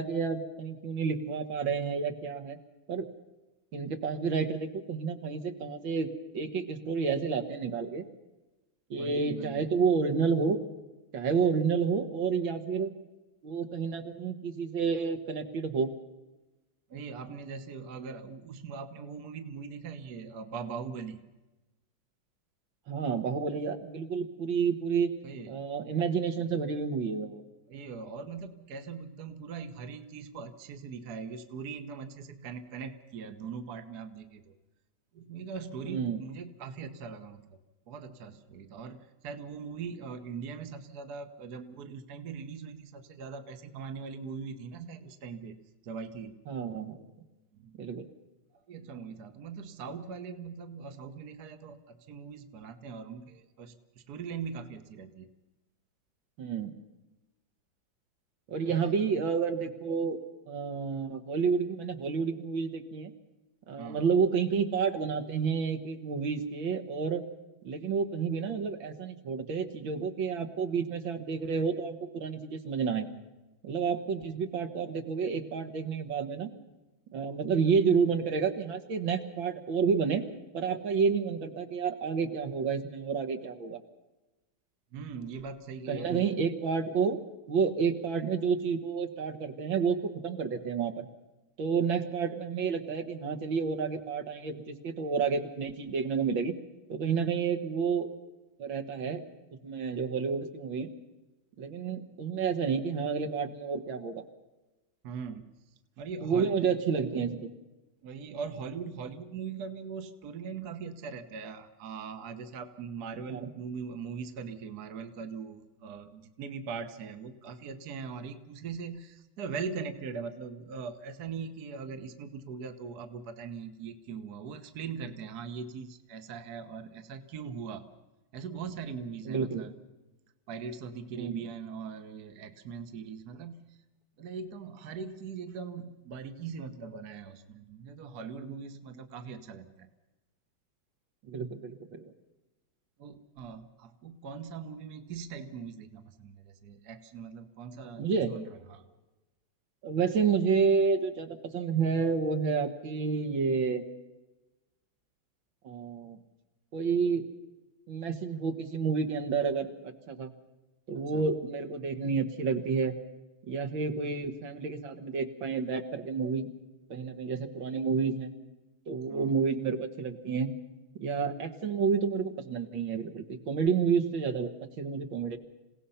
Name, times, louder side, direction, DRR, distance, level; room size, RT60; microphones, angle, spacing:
voice 1, 0.0-2.6 2.9-3.1 3.7-6.1 6.3-8.0 8.9-10.6 11.1-12.9 13.4-15.9 22.9-25.1 25.5-27.4 35.9-36.2 46.5-47.0 47.8-48.1 56.4-56.7 58.5-60.2 60.5-63.1 63.7-67.2 67.6-73.1 73.6-76.5 77.1-80.2 80.5-83.8 85.9-87.2 87.5-91.1 91.6-96.5 96.9-98.1 98.6-99.2 99.6-100.9 101.6-104.2 106.2-107.5 113.3-113.4 129.3-129.7 131.2-131.4 141.3-142.1 148.0-148.4 149.8-153.8 155.6-156.2 156.7-157.3 157.9-160.3 160.9-162.9 163.5-166.5 166.9-168.3 168.9-170.5 171.0-174.5 174.8-175.4, right 5 dB, 70° right, 6 dB, 2.1 m, -30 dB
voice 2, 8.9-9.7 16.9-21.2 25.2-25.6 27.7-34.6 35.1-37.6 37.9-46.4 47.5-47.8 48.5-55.3 58.7-59.0 63.8-64.1 84.9-86.2 105.0-105.5 106.0-106.8 108.0-127.9 128.3-129.7 130.5-133.8 134.2-139.9 143.0-148.8 160.9-161.3 169.1-169.4, right 5 dB, 55° right, 8 dB, 1.5 m, -41 dB
27.5 x 17.0 x 5.6 m, 1.1 s
omnidirectional pair, 2.2 m